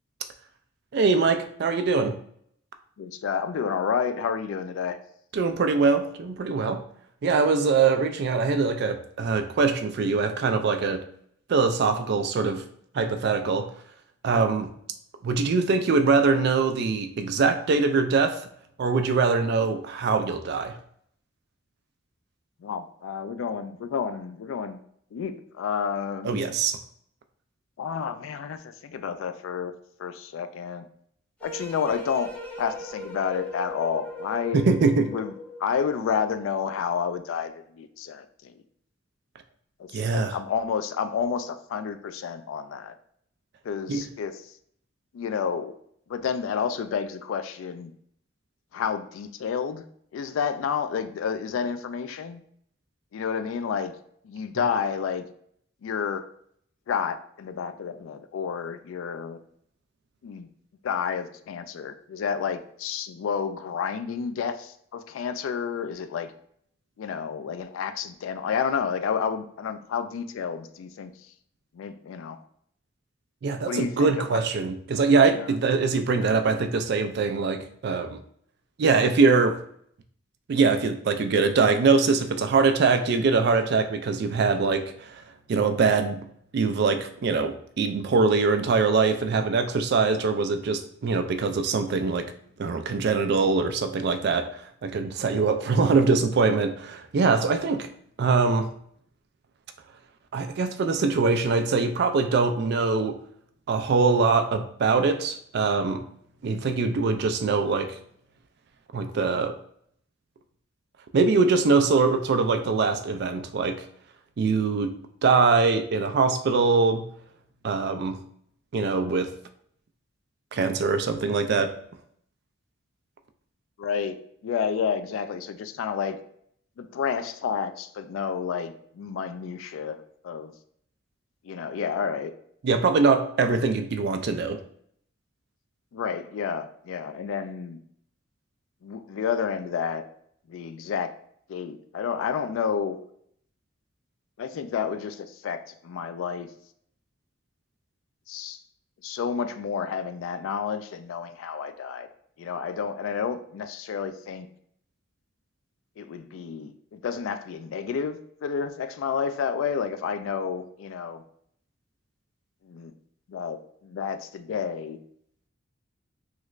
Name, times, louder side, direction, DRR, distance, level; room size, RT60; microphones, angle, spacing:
voice 1, 0.9-2.2 5.3-6.8 7.2-11.0 11.5-12.6 12.9-13.7 14.2-14.7 15.2-18.4 18.8-20.8 26.2-26.8 34.5-35.1 39.9-40.3 43.9-44.0 73.4-78.2 78.8-79.5 80.5-85.2 85.5-86.2 86.5-92.3 92.6-94.5 94.8-97.9 98.2-98.7 100.3-103.2 103.7-106.0 106.4-108.0 108.9-109.5 111.1-113.8 114.4-114.9 115.2-117.0 117.6-118.2 118.7-119.3 120.5-121.7 132.6-134.6, right 4 dB, 55° right, 8 dB, 0.3 m, -23 dB
voice 2, 3.0-5.0 22.6-24.8 25.1-26.5 27.8-29.7 30.0-30.9 31.4-32.3 32.6-34.7 35.0-35.3 35.6-38.5 39.8-42.9 43.6-44.5 45.1-45.7 46.1-47.9 48.7-49.8 50.1-52.4 53.1-53.9 54.2-55.2 55.8-56.3 56.9-59.4 60.2-60.5 60.8-66.3 67.0-71.1 71.7-72.4 73.6-74.4 75.3-75.5 123.8-124.2 124.4-126.2 126.8-130.5 131.4-132.3 135.9-137.8 138.8-140.0 140.5-141.1 141.5-143.0 144.4-146.5 148.3-148.6 149.0-152.1 152.4-154.5 156.0-161.2 162.6-162.9 163.3-165.0, left 7 dB, 85° left, 10 dB, 0.3 m, -30 dB
sound 1, 31.4-35.7, left 2 dB, 5° left, 0.5 m, -39 dB
3.1 x 2.4 x 3.1 m, 0.66 s
head